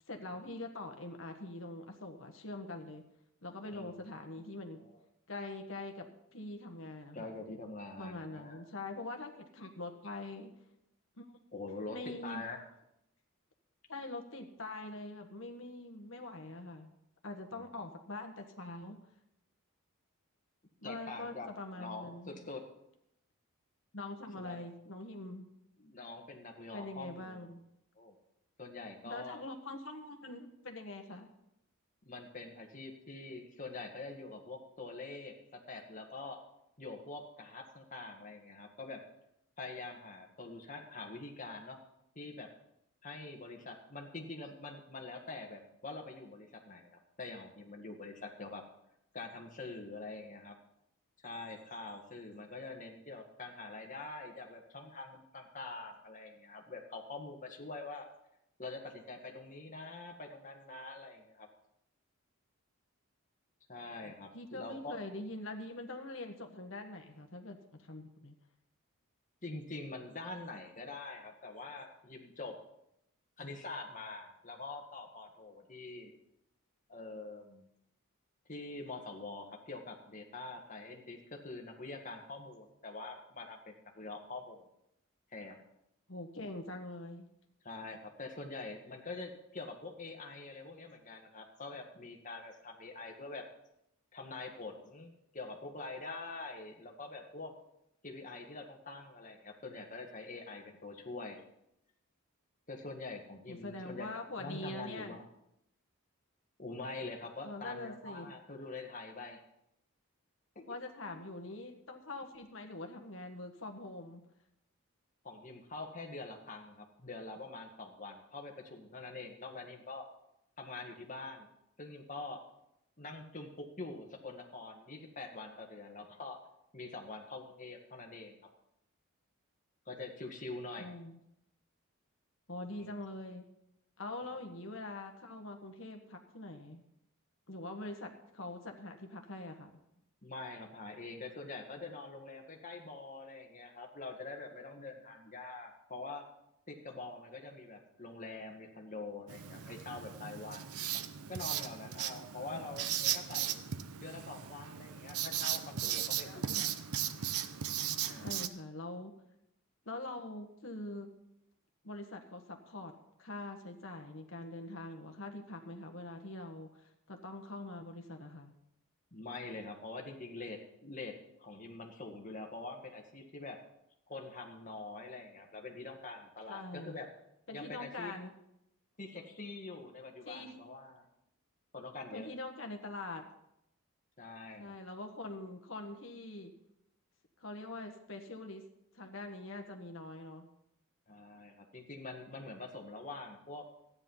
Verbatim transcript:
เสร็จแล้วพี่ก็ต่อ เอ็ม อาร์ ที ตรงอโศกอะเชื่อมกันเลยแล้วก็ไปลงสถานีที่มันใกล้ใกล้กับที่ทำงานนะใกล้กับที่ทำงานประมาณนั้นใช่เพราะว่าถ้าเกิดขับรถไปโอ้รถติดตายนะใช่รถติดตายเลยแบบไม่ไม่ไม่ไหวอะค่ะอาจจะต้องออกจากบ้านแต่เช้าแตกต่างก็จากจะประมาณน้องนั้นสุดน้องทำอะไรน้องฮิมๆน้องเป็นนักเรียนเป็นยังไงบ้างโอ้ส่วนใหญ่ก็แล้วทางรถค่อนข้างมันเป็นยังไงคะมันเป็นอาชีพที่ส่วนใหญ่ก็จะอยู่กับพวกตัวเลขสแตทแล้วก็อยู่กับพวกกราฟต่างๆอะไรอย่างเงี้ยครับก็แบบพยายามหาโซลูชันหาวิธีการเนาะที่แบบให้บริษัทมันจริงๆแล้วมันมันแล้วแต่แบบว่าเราไปอยู่บริษัทไหนครับแต่อย่างของทีมมันอยู่บริษัทเกี่ยวกับการทำสื่ออะไรอย่างเงี้ยครับใช่ข่าวสื่อมันก็จะเน้นเกี่ยวกับการหารายได้จากแบบช่องทางต่างๆอะไรอย่างเงี้ยครับแบบเอาข้อมูลมาช่วยว่าเราจะตัดสินใจไปตรงนี้นะไปตรงนั้นนะอะไรอย่างเงี้ยครับใช่ครับพี่ก็แล้วก็ ไม่เคยได้ยินแล้วนี้มันต้องเรียนจบทางด้านไหนคะถ้าเกิดจะมาทำแบบนี้จริงๆมันด้านไหนก็ได้ครับแต่ว่ายิมจบคณิตศาสตร์มาแล้วก็ต่อปอโทที่เอ่อที่มศวครับเกี่ยวกับ Data Scientist ก็คือนักวิทยาการข้อมูลแต่ว่ามาทำเป็นนักวิเคราะห์ข้อมูลแทนโหเก่งจังเลยใช่ครับแต่ส่วนใหญ่มันก็จะเกี่ยวกับพวก เอ ไอ ออะไรพวกนี้เหมือนกันนะครับก็แบบมีการแบบทำ เอ ไอ เพื่อแบบทำนายผลเกี่ยวกับพวกรายได้แล้วก็แบบพวก เค พี ไอ ที่เราต้องตั้งอะไรอย่างเงี้ยครับส่วนใหญ่ก็จะใช้ เอ ไอ เป็นตัวช่วยแต่ส่วนใหญ่ของทีมแสดงส่วนใหญ่ว่าหัวดีนั่งทำนะเนี่ยงานอยู่บ้านอูไม่เลยครับก็เออตามนั่นน่ะสิว่าดูดูในไทยไปว่าจะถามอยู่นี้ต้องเข้าออฟฟิศไหมหรือว่าทำงาน work from home ของทีมเข้าแค่เดือนละครั้งครับเดือนละประมาณสองวันเข้าไปประชุมเท่านั้นเองนอกนั้นทีมก็ทำงานอยู่ที่บ้านซึ่งทีมก็นั่งจุมปุกอยู่สกลนครยี่สิบแปดวันต่อเดือนแล้วก็มีสองวันเข้ากรุงเทพเท่านั้นเองครับก็จะชิวๆหน่ออ๋อยโอ้ดีจังเลยเอาแล้วอย่างนี้เวลาเข้ามากรุงเทพพักที่ไหนหรือว่าบริษัทเขาจัดหาที่พักให้อ่ะค่ะไม่ครับหาเองแต่ส่วนใหญ่ก็จะนอนโรงแรมใกล้ๆบออะไรอย่างเงี้ยครับเราจะได้แบบไม่ต้องเดินทางยากเพราะว่าติดกับบอมันก็จะมีแบบโรงแรมมีคอนโดอะไรอย่างเงี้ยให้เช่าแบบรายวันก็นอนแถวนั้นเอาเพราะว่าเราเนี้ยก็ใส่เดือนละสองวันอะไรอย่างเงี้ยถ้าเช่าคอนโดก็ไม่คุ้มใช่ค่ะแล้วแล้วเราคือบริษัทเขาซัพพอร์ตค่าใช้จ่ายในการเดินทางหรือว่าค่าที่พักไหมคะเวลาที่เราจะต้องเข้ามาบริษัทอะค่ะไม่เลยครับเพราะว่าจริงๆเรทเรทของยิมมันสูงอยู่แล้วเพราะว่ามันเป็นอาชีพที่แบบคนทำน้อยอะไรอย่างเงี้ยครับแล้วเป็นที่ต้องการตใช่ลาดก็คือแบบยังเป็นที่เป็นอาชีพต้องการที่เซ็กซี่อยู่ในปัจจุบัที่ นเพราะว่าคนต้องการเยอะเป็นที่ต้องการในตลาดใช่ใช่ครับแล้วก็คนคนที่เขาเรียกว่า specialist ทางด้านนี้จะมีน้อยเนาะใช่ครับจริงๆมันมันเหมือนผสมระหว่างพวก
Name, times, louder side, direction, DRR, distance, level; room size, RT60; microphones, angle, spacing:
voice 1, 0.1-3.0 3.4-4.8 5.3-6.1 6.3-7.3 8.0-10.5 11.2-11.4 11.9-12.4 13.9-16.9 17.2-19.0 20.8-22.5 23.9-25.5 26.7-27.6 29.0-31.3 64.0-68.3 86.1-87.3 103.5-105.2 107.4-108.3 110.7-114.3 130.8-131.2 132.5-133.5 134.0-136.8 137.5-139.7 156.2-156.8 158.2-159.1 159.8-161.1 161.8-162.9 163.2-168.5 176.5-176.9 177.5-178.3 180.2-180.6 182.1-183.2 184.6-186.5 187.4-188.6 188.9-190.5, left 2 dB, 60° left, 3 dB, 1.5 m, -44 dB
voice 2, 7.1-8.6 11.5-12.0 12.2-12.6 17.5-17.6 20.8-21.5 21.8-22.6 24.4-24.6 25.8-27.5 28.0-28.1 28.6-29.4 32.0-35.3 35.7-36.4 36.8-39.0 39.6-41.8 42.1-42.5 43.0-48.6 49.1-50.5 51.2-58.1 58.6-61.5 63.7-65.1 69.4-72.6 73.4-76.1 76.9-77.7 78.5-84.6 85.3-85.6 87.6-93.4 94.1-97.6 98.0-101.4 102.7-104.1 104.4-105.2 106.6-109.4 110.5-110.7 115.2-120.0 120.6-121.5 121.8-122.4 123.0-126.4 126.7-128.4 129.8-130.9 132.8-133.0 140.2-146.2 146.7-150.8 151.3-153.6 154.0-156.7 158.0-158.3 169.1-171.1 171.4-173.6 174.1-177.1 177.5-178.1 179.0-181.0 181.7-182.3 184.2-184.7 191.1-193.6, left 3 dB, 35° left, 2 dB, 1.7 m, -45 dB
Writing, 149.3-158.5, right 10 dB, 85° right, 0.7 m, -37 dB
13.5 x 9.9 x 5.6 m, 0.82 s
head